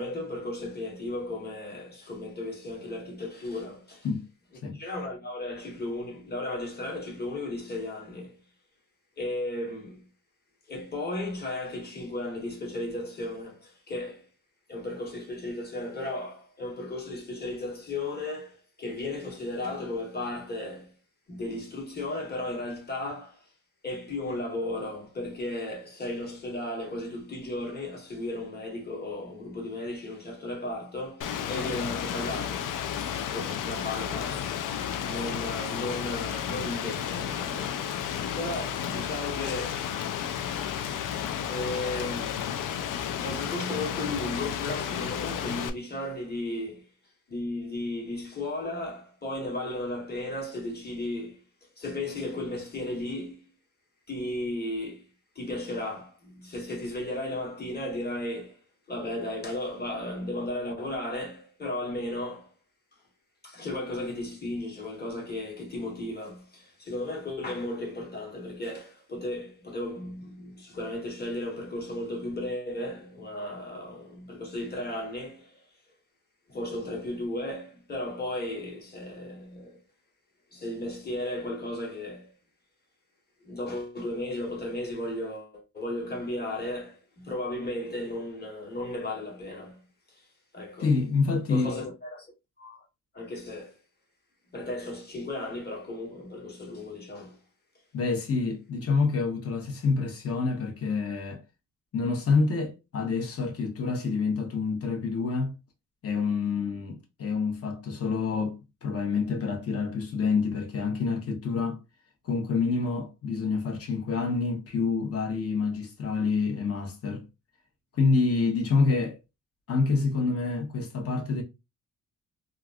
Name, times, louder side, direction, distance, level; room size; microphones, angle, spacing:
voice 1, 0.0-4.1 4.7-8.4 9.2-10.0 10.7-14.3 14.7-20.9 21.3-23.4 23.8-32.9 33.3-34.6 35.0-38.0 38.3-39.8 41.5-42.4 43.2-46.9 47.3-51.4 51.8-53.4 54.1-55.1 55.3-58.6 58.9-62.5 63.4-75.6 76.5-79.8 80.5-82.3 83.4-89.8 90.1-90.2 90.5-90.9 91.5-92.3 92.6-92.8 93.1-93.8 94.5-97.4, left 1 dB, 30° left, 1.2 m, -35 dB
Rain, 31.2-45.7, left 9 dB, 65° left, 0.5 m, -32 dB
voice 2, 90.8-91.8 97.9-101.4 101.9-105.6 106.0-111.8 112.2-117.2 117.9-119.2 119.7-121.4, left 4 dB, 45° left, 0.9 m, -27 dB
3.2 x 2.4 x 2.3 m
cardioid pair, 125°, 34 cm